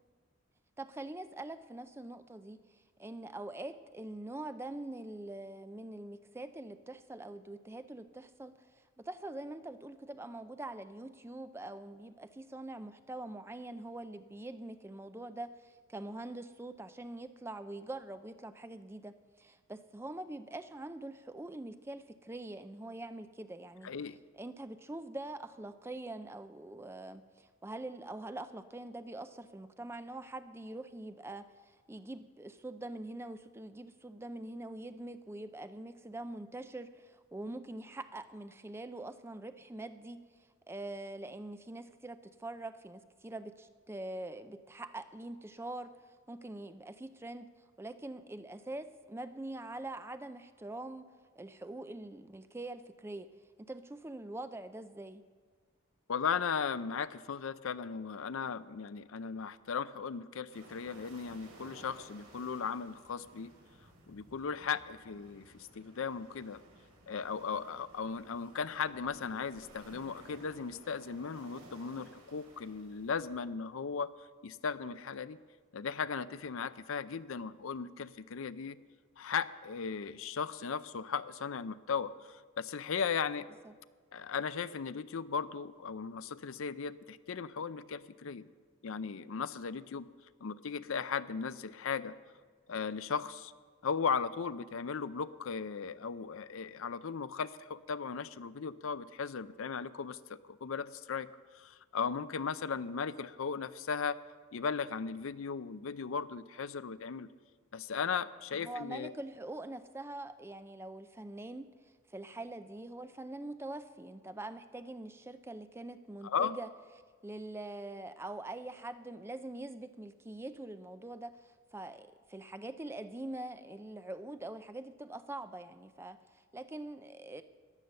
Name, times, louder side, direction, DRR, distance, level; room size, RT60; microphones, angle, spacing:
voice 1, 0.8-23.9 24.3-40.2 40.7-46.0 46.3-47.5 47.8-51.1 51.4-53.3 53.6-55.2 83.6-83.7 108.5-116.7 117.2-127.4, right 2 dB, 10° right, 11 dB, 0.4 m, -44 dB
voice 2, 23.8-24.2 56.1-63.5 64.1-66.6 67.1-74.1 74.4-75.4 75.7-78.8 79.2-83.5 84.1-88.5 88.8-90.1 90.4-92.2 92.7-93.5 93.8-101.3 101.5-104.2 104.5-107.3 107.7-109.1 116.2-116.6, left 6 dB, 65° left, 14 dB, 0.5 m, -37 dB
sound 1, 60.5-73.4, right 1 dB, 85° right, 4.3 m, -57 dB
14.5 x 11.0 x 6.5 m, 1.5 s
head